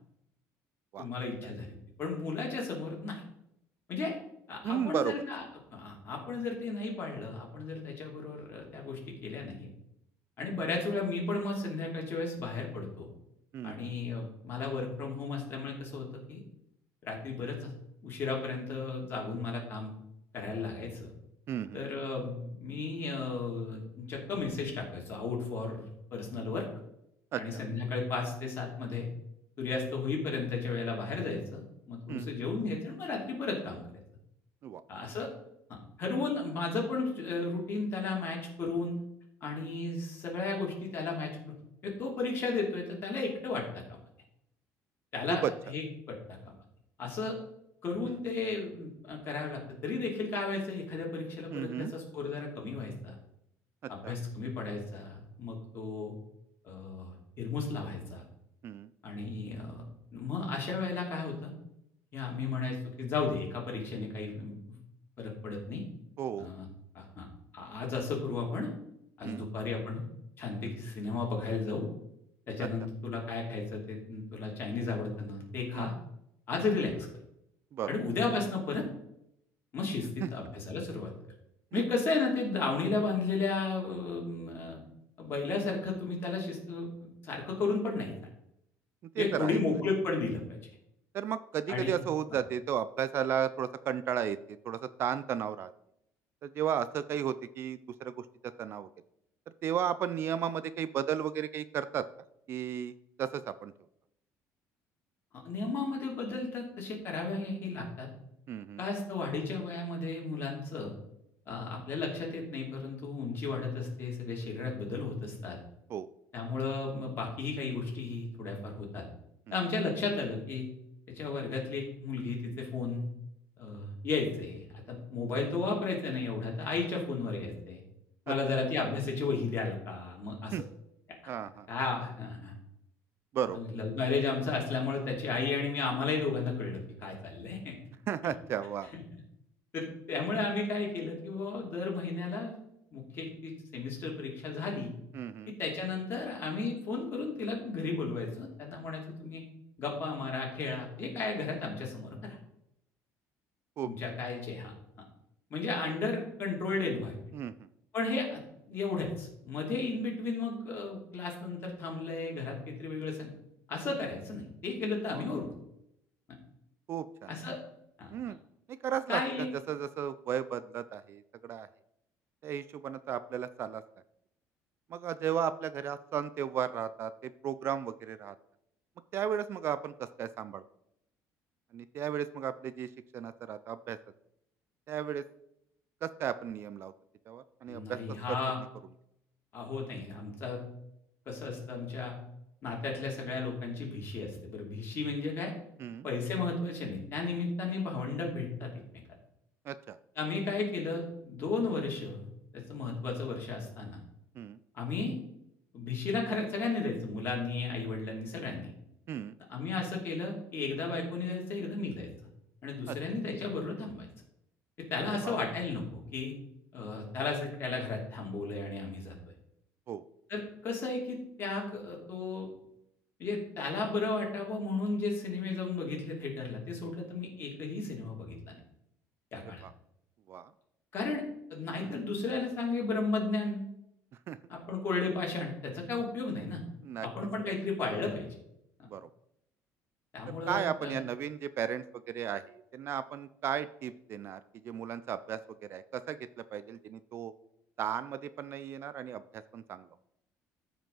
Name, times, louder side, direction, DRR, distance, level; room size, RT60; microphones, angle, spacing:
voice 1, 1.0-1.7 2.0-3.2 3.9-4.1 4.5-5.4 5.7-9.7 10.4-13.1 13.6-16.4 17.0-17.7 18.0-19.9 20.3-21.1 21.7-26.7 27.4-29.0 29.6-33.8 34.9-35.3 35.7-39.0 39.4-41.5 41.8-43.6 45.1-46.4 47.0-47.3 47.8-53.1 53.9-56.1 56.6-58.2 59.0-59.8 60.1-61.5 62.1-64.8 65.2-65.8 66.4-66.7 66.9-67.3 67.5-68.7 69.2-70.0 70.4-71.9 72.5-75.9 76.5-76.9 77.9-78.9 79.7-81.1 81.7-84.8 85.2-88.1 89.2-90.6 91.7-91.9 105.4-108.1 108.8-110.9 111.5-115.6 116.3-119.0 119.5-120.7 121.1-123.1 123.6-127.8 128.3-130.6 131.2-131.3 131.7-132.5 133.5-137.7 138.2-138.3 138.9-139.0 139.7-142.6 142.9-144.9 145.6-149.4 149.8-152.4 153.8-154.7 155.5-157.1 157.9-158.4 158.7-163.3 163.7-165.5 167.3-167.6 168.0-168.1 169.1-169.5 187.7-188.6 189.5-190.6 191.3-192.1 192.6-195.5 196.0-198.7 200.2-204.0 204.7-205.1 205.7-208.7 209.5-212.1 212.6-214.1 214.9-216.3 216.7-219.2 220.3-222.5 223.2-228.6 229.3-229.6 230.9-231.2 231.5-233.6 234.5-236.6 237.0-238.3 240.1-241.0, left 4 dB, 40° left, 0 dB, 2.6 m, -34 dB
voice 2, 4.6-5.2 13.5-13.9 21.5-21.9 27.3-27.6 32.1-32.3 34.6-34.8 45.3-45.5 48.0-48.1 51.5-51.9 54.0-54.2 58.6-58.9 66.2-66.5 69.2-69.4 72.6-72.7 75.7-75.9 77.7-78.0 80.2-80.3 81.7-81.8 89.1-89.6 91.1-95.7 96.4-98.2 98.6-98.9 99.6-102.1 102.5-102.9 103.2-103.7 108.5-108.8 115.9-116.1 119.5-119.6 128.3-128.4 130.5-130.6 131.3-131.7 133.3-133.6 138.1-138.9 145.1-145.5 153.8-153.9 157.3-157.7 165.1-165.2 166.9-167.3 168.1-168.4 168.7-171.7 172.4-173.8 174.9-178.4 179.1-180.6 181.7-184.0 184.9-185.2 186.0-186.9 187.3-188.0 188.3-188.4 195.8-196.1 199.7-200.0 204.4-204.6 209.1-209.3 212.9-213.0 215.1-215.2 219.9-220.0 229.4-229.7 230.3-230.5 231.8-231.9 234.3-234.4 236.8-237.1 237.5-237.6 238.9-239.1 240.5-245.4 245.7-247.3 247.8-249.9, right 9 dB, 45° right, 15 dB, 0.4 m, -34 dB
14.0 x 5.0 x 3.8 m, 0.78 s
cardioid pair, 155°, 6 cm